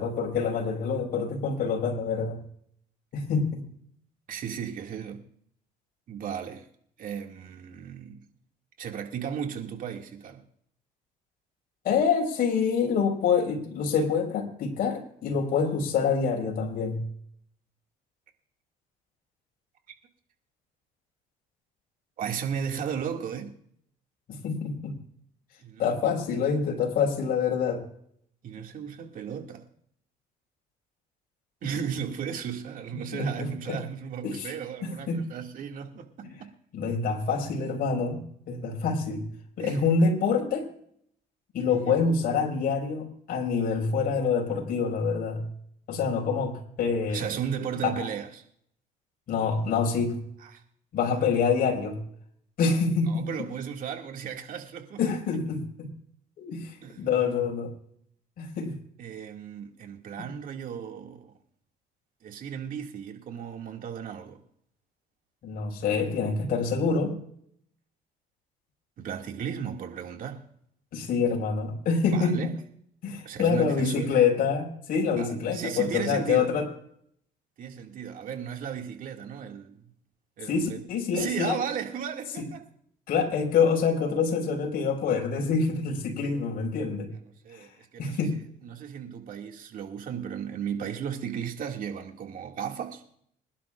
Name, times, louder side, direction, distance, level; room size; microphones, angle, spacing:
voice 1, 0.0-2.4 3.1-3.6 11.8-17.0 24.3-25.0 25.8-27.8 33.1-33.8 34.2-34.5 34.8-35.3 36.2-36.3 36.7-39.3 39.6-40.7 41.5-45.4 45.9-47.3 47.8-48.1 49.3-50.2 50.9-52.0 52.6-53.3 55.0-55.9 56.4-57.7 58.4-58.8 60.2-60.4 65.4-67.1 70.9-72.5 73.0-76.7 80.4-81.6 82.4-82.5 83.1-87.1 87.5-87.7 88.0-88.4, left 5 dB, 65° left, 5.2 m, -26 dB
voice 2, 4.3-5.2 6.1-6.7 7.0-8.2 8.8-10.4 22.2-23.5 25.6-25.8 28.4-29.6 31.6-36.5 39.6-39.8 41.7-41.9 47.1-48.4 50.4-50.6 53.1-55.0 56.8-57.0 59.0-61.3 62.2-64.4 69.0-70.5 72.1-72.5 73.3-74.3 75.1-76.5 77.6-79.8 80.4-80.8 81.1-82.6 87.4-88.2 88.6-93.0, right 8 dB, 55° right, 2.2 m, -35 dB
26.5 x 11.5 x 2.5 m
supercardioid pair, 85°, 16 cm